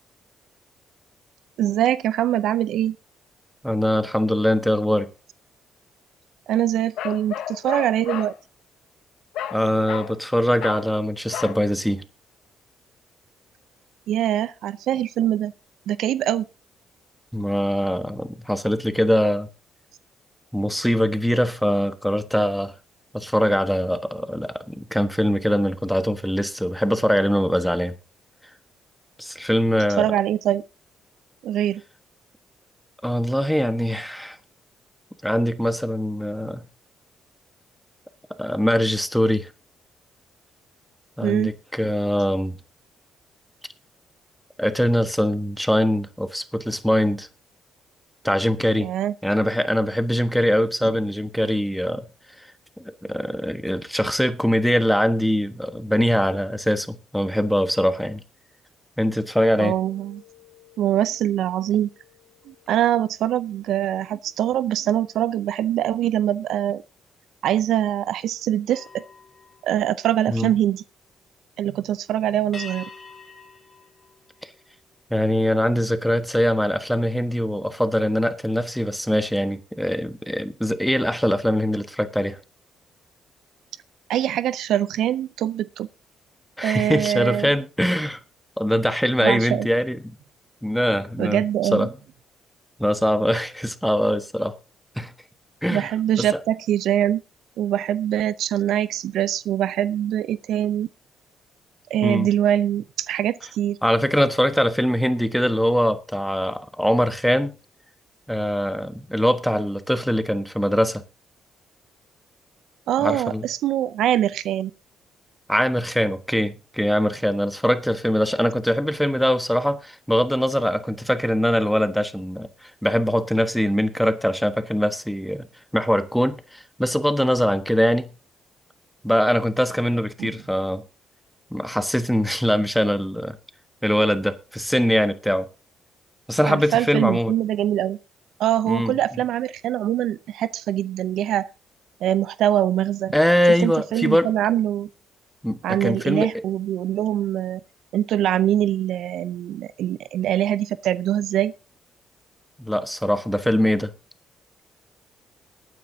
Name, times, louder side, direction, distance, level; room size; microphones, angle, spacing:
voice 1, 1.6-3.0 6.5-8.3 14.1-15.5 15.9-16.5 30.0-30.6 31.4-31.8 41.2-41.5 48.8-49.1 59.6-60.2 60.8-61.9 62.5-66.8 67.4-69.0 69.6-70.8 71.6-72.9 84.1-85.9 86.6-87.5 89.2-89.7 91.2-91.9 95.7-97.2 97.6-100.9 101.9-103.8 112.9-114.7 130.2-130.4 136.4-138.0 138.4-141.5 142.0-143.1 143.6-144.9 145.6-147.6 147.9-151.5, right 11 dB, 80° right, 0.5 m, -23 dB
voice 2, 3.6-5.1 9.5-12.0 17.3-19.5 20.5-22.7 23.1-27.9 29.2-30.1 33.0-34.4 35.2-36.7 38.4-39.5 41.2-42.6 44.6-47.3 48.2-48.9 49.2-52.1 52.8-58.2 59.0-59.7 70.3-70.5 75.1-82.4 86.6-88.2 88.6-90.2 90.6-91.4 91.7-91.9 92.8-94.5 95.0-95.1 95.6-95.9 96.2-96.3 102.0-102.3 103.8-107.5 108.3-111.0 113.0-113.5 115.5-122.5 122.8-125.5 125.7-128.1 129.0-130.8 131.5-133.4 133.8-135.5 136.3-137.3 138.7-138.9 143.1-144.3 145.4-146.3 152.6-153.9, equal, ahead, 1.2 m, -22 dB
Bark, 7.0-8.3 9.4-9.6 9.9-10.2 10.6-10.9 11.3-11.6, left 11 dB, 85° left, 0.8 m, -32 dB
sound 1, 59.3-64.9 65.4-65.7 68.6-70.8 72.5-75.1, left 5 dB, 35° left, 2.7 m, -48 dB
22.0 x 9.4 x 2.7 m
cardioid pair, 90°, 0 cm